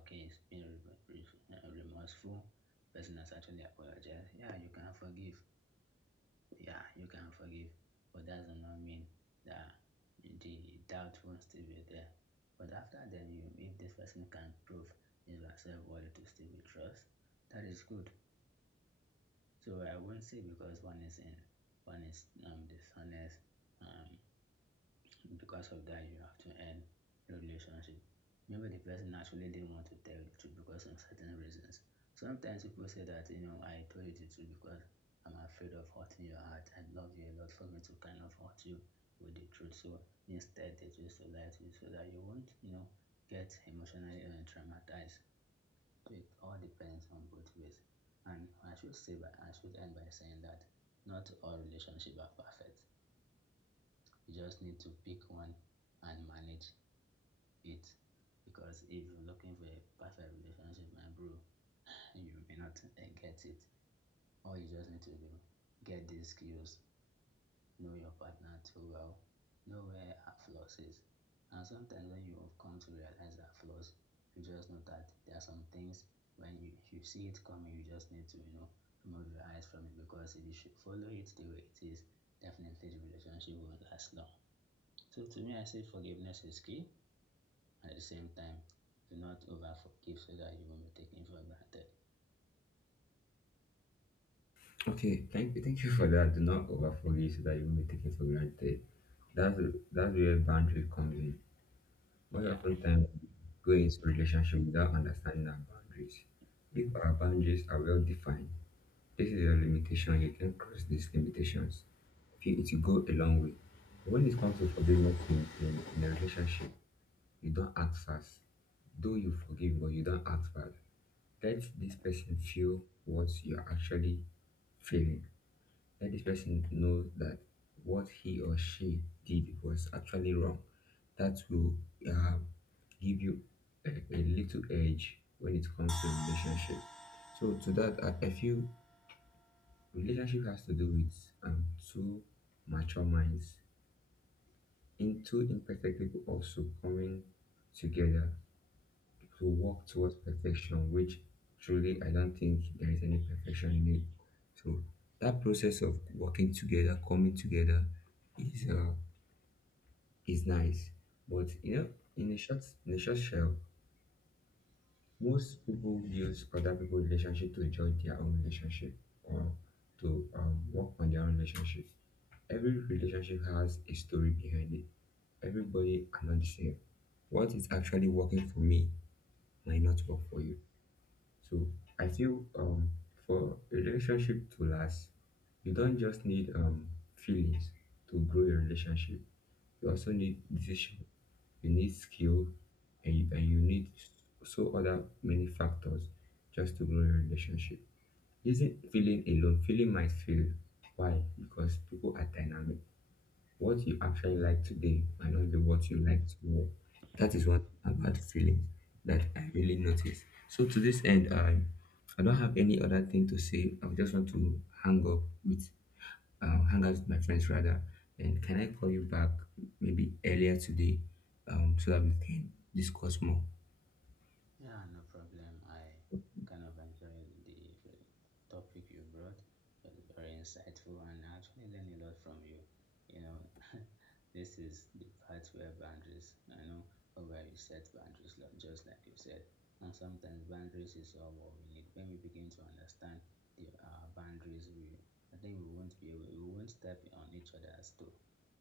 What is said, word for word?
Okay, it's been re- re- uh, remorseful. Person has actually apologized. Yeah, you can forgive. Yeah, you can forgive. But that does not mean that the doubt won't still be there. But after then, you if this person can prove himself worthy to still be trust, that is good. So I won't say because one is in one is um dishonest, um because of that you have to end the relationship. Maybe the person actually didn't want to tell the truth because of certain reasons. Sometimes people say that, you know, I told you the truth because I'm afraid of hurting your heart. I love you a lot for me to kind of hurt you with the truth. So instead they choose to lie to you so that you won't, you know, get emotionally uh, traumatized. So it all depends on both ways. And I should say, but I should end by saying that not all relationships are perfect. You just need to pick one and manage it. Because if you're looking for a perfect relationship, my bro, you may not uh, get it. All you just need to do, get these skills, know your partner too well, know where her flaws is. And sometimes when you have come to realize her flaws, you just know that there are some things when you, you see it coming, you just need to, you know, remove your eyes from it because if you should follow it the way it is, definitely the relationship won't last long. So to me, I say forgiveness is key. At the same time, do not over forgive so that you won't be taken for granted. Okay, thank you, thank you for that. Do not over forgive so that you won't be taken for granted. That's that's where boundary comes in. Most Yeah. often time we go into relationship without understanding our boundaries. If our boundaries are well defined, this is your limitation, you can cross these limitations. If you, it will go a long way. When it comes to forgiveness in, in, in a relationship, you don't act fast. Though you forgive, but you don't act fast. Let this person feel what you're actually feeling. Let this person know that what he or she did was actually wrong. That will uh, give you a, a little edge when it comes to relationship. So to that, I, I feel relationship has to do with um two mature minds in two imperfect people also coming together to work towards perfection, which truly I don't think there is any perfection in it. So that process of working together, coming together, is uh, is nice. But you know, in a short in a short shell, most people use other people's relationship to judge their own relationship or to um, work on their own relationship. Every relationship has a story behind it. Everybody are not the same. What is actually working for me might not work for you. So I feel um for a relationship to last, you don't just need um feelings to grow your relationship. You also need decision, you need skill, and you, and you need so other many factors just to grow your relationship. Isn't feeling alone, feeling might fail. Why? Because people are dynamic. What you actually like today might not be what you like tomorrow. That is what about feelings that I really notice. So to this end, I I don't have any other thing to say. I just want to hang up with uh, hang out with my friends rather. And can I call you back maybe earlier today, um, so that we can discuss more? Yeah, no problem. I kind of enjoyed the, the topic you brought. It was very insightful and I actually learned a lot from you. You know, this is the part where boundaries, I know, or where you set boundaries, like- just like you said. And sometimes boundaries is all what we need. When we begin to understand the uh, boundaries, we I think we won't be able, we won't step on each other's toe.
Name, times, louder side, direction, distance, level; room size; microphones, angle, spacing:
voice 1, 0.0-2.5 2.9-5.4 6.5-7.7 8.1-9.1 9.4-9.8 10.2-12.1 12.6-14.9 15.3-17.0 17.5-18.1 19.6-21.5 21.9-23.4 23.8-24.2 25.0-26.9 27.3-28.0 28.5-31.8 32.2-34.9 35.2-38.8 39.2-42.9 43.3-45.2 46.1-47.8 48.2-50.6 51.1-52.7 54.3-55.6 56.0-56.7 57.6-57.9 58.5-61.4 61.9-63.6 64.4-65.4 65.8-66.8 67.8-69.2 69.7-71.0 71.5-73.9 74.4-76.0 76.4-78.7 79.0-82.0 82.4-84.4 85.1-86.9 87.8-88.6 89.1-91.9 102.3-102.9 103.3-103.4 111.5-111.6 114.6-114.7 122.0-122.1 153.4-153.8 161.8-161.9 207.0-207.2 224.6-226.0 226.5-228.1 228.5-229.4 229.8-232.7 233.1-236.9 237.2-239.4 239.8-243.2 243.6-245.0 245.3-248.2, right 1 dB, 75° right, 1.9 m, -52 dB
voice 2, 94.8-98.8 99.3-101.4 102.3-103.1 103.6-106.2 106.7-108.5 109.2-111.7 112.4-113.6 114.1-116.7 117.4-118.3 118.9-120.7 121.4-122.8 123.1-124.2 124.9-125.3 126.0-127.4 127.8-130.6 131.2-132.5 133.0-133.4 133.8-135.1 135.4-136.8 137.4-138.7 139.9-141.1 141.4-141.7 141.9-142.2 142.7-143.5 145.0-147.2 147.8-148.3 149.4-151.2 151.6-154.1 154.6-154.8 155.2-157.9 158.4-159.0 160.3-160.9 161.3-163.6 165.2-168.9 169.2-169.6 170.0-171.8 172.5-174.8 175.4-176.8 177.3-178.9 179.7-180.6 181.5-181.7 182.0-182.9 183.3-185.0 185.6-186.9 187.2-187.7 188.1-189.2 189.8-190.9 191.6-192.5 193.0-194.1 194.4-196.1 196.6-197.8 198.4-200.5 201.0-202.8 203.6-206.7 207.2-208.7 209.0-211.7 212.2-215.7 216.0-217.9 218.2-221.0 221.5-223.5 226.1-226.5, left 3 dB, 45° left, 0.6 m, -33 dB
Train, 107.6-116.7, left 3 dB, 90° left, 3.0 m, -52 dB
sound 1, 135.9-139.1 139.4-139.5, equal, 5° left, 1.1 m, -49 dB
19.0 x 7.4 x 3.6 m
head